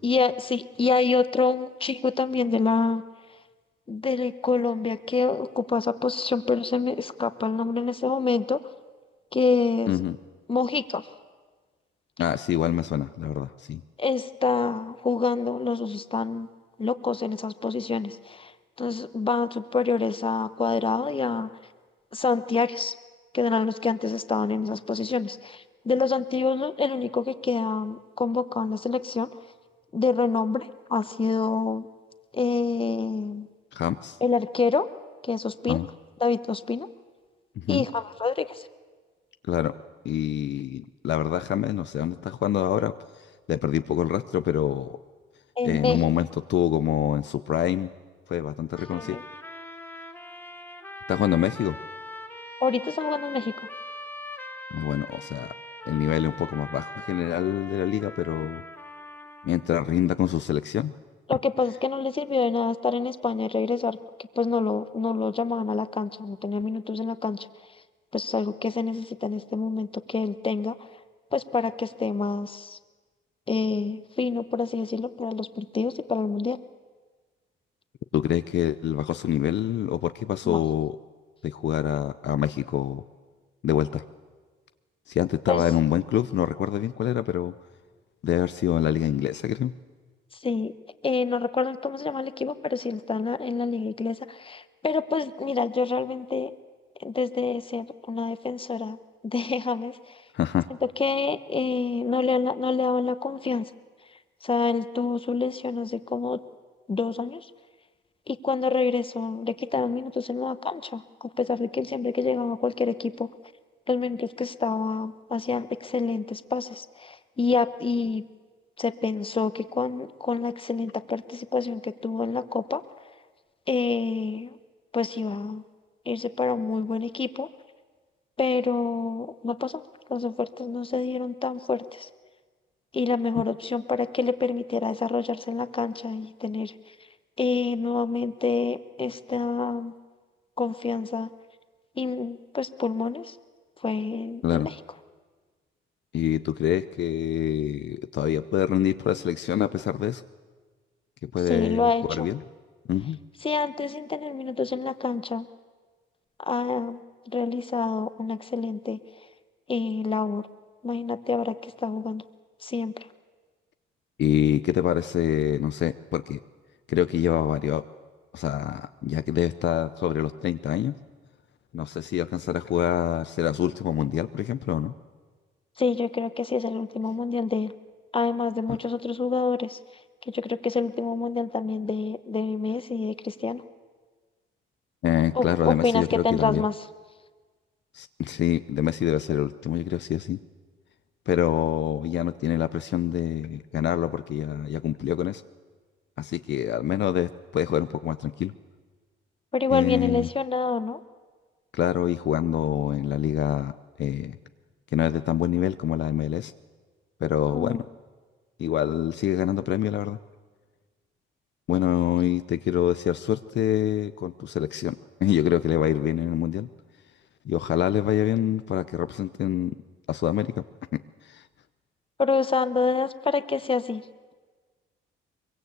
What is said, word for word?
Y, eh, sí, y hay otro chico también de la de Colombia que ocupa esa posición, pero se me escapa el nombre en ese momento, que es Ujú. Mojica. Ah, sí, igual me suena, la verdad, sí. Está jugando, los dos están locos en esas posiciones. Entonces van superiores a Cuadrado y a Santi Arias, que eran los que antes estaban en esas posiciones. De los antiguos, lo- el único que queda convocado en la selección de renombre ha sido eh, James. el arquero, que es Ospina, Ah, David Ospina, y ujú. James Rodríguez. Claro, y la verdad, James, no sé dónde está jugando ahora. Le perdí un poco el rastro, pero En en un México. momento estuvo como en su prime, fue bastante reconocido. ¿Está jugando en México? Ahorita están jugando en México. Ah, bueno, o sea, el nivel es un poco más bajo en general de la liga, pero mientras rinda con su selección. Lo que pasa es que no le sirvió de nada estar en España y regresar, porque pues no lo, no lo llamaban a la cancha, no tenía minutos en la cancha. Pues es algo que se necesita en este momento que él tenga, pues para que esté más eh, fino, por así decirlo, para los partidos y para el mundial. ¿Tú crees que él bajó su nivel o por qué No, pasó de jugar a, a México de vuelta? Si antes estaba en pues un buen club, no recuerdo bien cuál era, pero debe haber sido en la liga inglesa, creo. sí, eh, no recuerdo cómo se llama el equipo, pero sí está en la, en la liga inglesa. Pero pues mira, yo realmente, desde ser una defensora de James, siento que eh, no le, da- no le daban la confianza. O sea, él tuvo su lesión hace como dos años y cuando regresó le quitaron minutos en la cancha, a pesar de que él siempre que llegaba a cualquier equipo, los minutos que estaba hacían excelentes pases. Y, a- y se pensó que con, con la excelente participación que tuvo en la Copa, eh, pues iba a irse para un muy buen equipo, pero no pasó. Las ofertas no se dieron tan fuertes y la mejor opción para que le permitiera desarrollarse en la cancha y tener eh, nuevamente esta confianza y pues pulmones fue en, en Claro. México. ¿Y tú crees que todavía puede rendir por la selección a pesar de eso? ¿Que Sí, lo puede ha jugar hecho. bien? Ujú. Si antes sin tener minutos en la cancha ha realizado una excelente eh, labor, imagínate ahora que está jugando siempre. ¿Y qué te parece? No sé, porque creo que lleva varios, o sea, ya que debe estar sobre los treinta años, no sé si alcanzará a jugar, será su último mundial, por ejemplo, o no. Sí, yo creo que sí es el último mundial de él, además de muchos otros jugadores, que yo creo que es el último mundial también de, de Messi y de Cristiano. Eh, ¿O claro, de Messi opinas yo que creo que tendrás también. más? Sí, de Messi debe ser el último, yo creo sí o sí. Pero ya no tiene la presión de ganarlo porque ya, ya cumplió con eso. Así que al menos de- puede jugar un poco más tranquilo. Pero igual viene Eh, lesionado, ¿no? claro, y jugando en la liga eh, que no es de tan buen nivel como la M L S. Pero bueno, Mm. igual sigue ganando premios, la verdad. Bueno, y te quiero desear suerte con tu selección. Yo creo que le va a ir bien en el Mundial. Y ojalá les vaya bien para que representen a Sudamérica. Cruzando dedos para que sea así.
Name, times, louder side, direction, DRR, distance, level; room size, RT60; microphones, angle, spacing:
voice 1, 0.0-3.0 3.9-8.6 9.3-9.9 10.5-11.0 14.0-16.5 16.8-18.5 18.8-21.5 22.1-22.9 23.3-29.3 29.9-31.9 32.3-33.5 34.2-34.9 35.2-35.8 36.2-36.9 37.7-38.7 45.6-46.0 48.9-49.2 52.6-53.5 61.3-64.0 64.3-67.5 68.1-70.7 71.3-72.8 73.5-76.6 80.4-80.6 85.5-85.6 90.4-90.7 91.0-96.5 97.0-99.0 99.2-100.2 101.0-103.7 104.4-106.4 106.9-107.4 108.3-113.3 113.9-118.2 118.8-122.8 123.7-124.5 124.9-125.6 126.1-127.5 128.4-129.8 130.1-132.1 132.9-136.7 137.4-139.9 140.6-141.3 142.0-143.4 143.8-144.7 151.5-152.3 153.4-155.5 156.5-159.0 159.7-160.4 160.8-162.2 162.6-163.1 175.8-177.7 178.1-179.8 180.3-183.6 185.3-186.7 199.5-201.0 207.5-207.8 222.2-224.0, left 4 dB, 25° left, 13 dB, 1.2 m, -27 dB
voice 2, 12.2-13.8 33.7-34.2 35.7-35.9 37.6-37.8 39.5-39.7 40.0-45.0 45.6-47.9 48.3-49.2 51.1-51.8 54.7-55.5 55.9-58.6 59.4-60.9 78.1-80.9 81.4-83.0 83.6-84.0 85.1-87.5 88.2-89.7 100.3-100.7 144.4-144.7 146.1-150.2 151.2-152.4 152.9-153.2 164.2-166.4 166.9-167.8 168.3-170.9 171.7-174.9 185.0-186.6 187.9-190.4 191.3-195.4 196.2-198.5 199.7-200.3 201.7-203.7 204.0-204.4 204.9-206.5 207.2-207.8 208.6-210.2 211.7-215.0 215.2-216.7 217.4-219.7 220.1-220.6 221.2-221.4, left 11 dB, 65° left, 12 dB, 0.7 m, -26 dB
sound 1, 48.7-59.7, left 1 dB, 10° left, 2.5 m, -41 dB
23.5 x 22.0 x 8.1 m, 1.4 s
cardioid pair, 90°, 20 cm